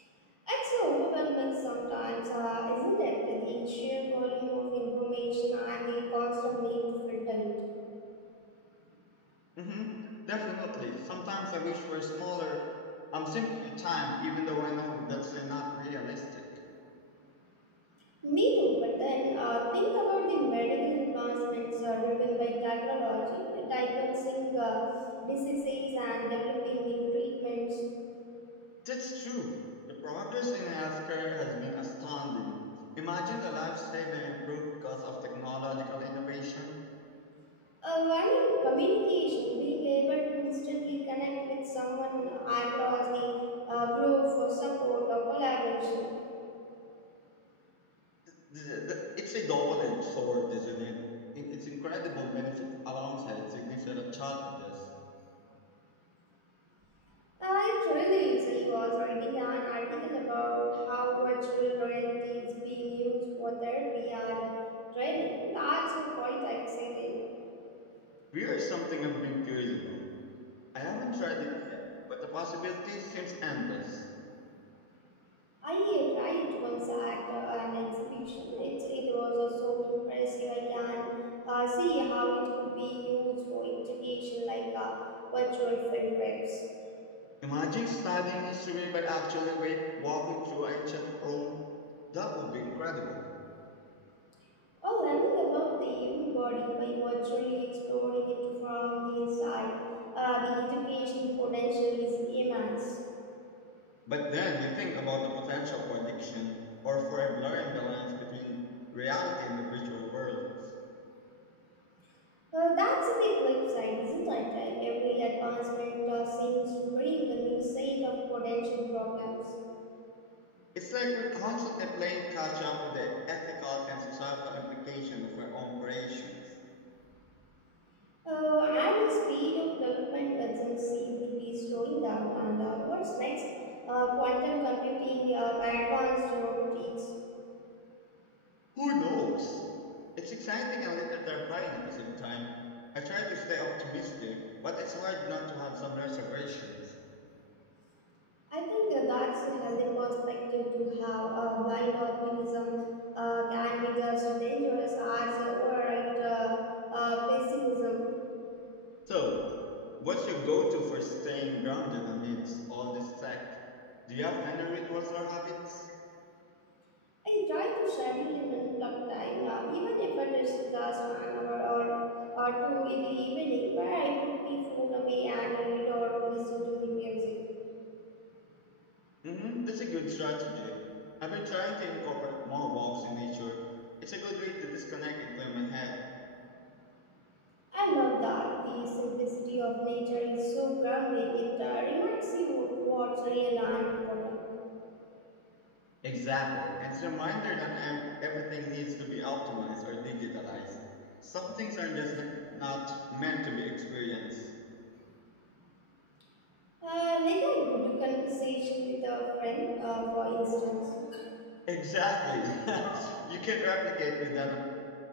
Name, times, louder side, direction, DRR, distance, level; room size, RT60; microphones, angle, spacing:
voice 1, 0.5-7.5 18.2-24.8 25.2-27.8 37.8-43.3 43.7-46.1 57.4-64.5 64.9-67.2 75.6-81.1 81.5-84.9 85.3-86.6 94.8-99.7 100.1-103.0 112.5-119.4 128.2-133.3 133.9-137.1 148.5-152.7 153.1-156.5 156.9-158.0 167.2-171.9 172.3-177.3 187.7-194.4 206.8-211.3 212.8-213.0, right 1 dB, 25° right, -3 dB, 0.6 m, -31 dB
voice 2, 9.6-9.9 10.3-12.6 13.1-16.6 28.9-29.5 30.0-32.6 33.0-36.7 48.5-51.0 51.4-54.9 68.3-70.1 70.7-74.1 87.4-91.6 92.1-93.2 104.1-106.6 106.8-108.6 108.9-110.4 120.8-126.3 138.8-139.6 140.2-142.5 142.9-144.4 144.6-146.9 159.1-159.4 160.0-163.4 164.1-165.9 179.2-180.7 181.2-183.6 184.0-186.0 196.0-200.7 201.2-204.5 211.7-214.6, left 3 dB, 75° left, 1 dB, 1.9 m, -35 dB
12.5 x 4.3 x 7.4 m, 2.7 s
omnidirectional pair, 2.2 m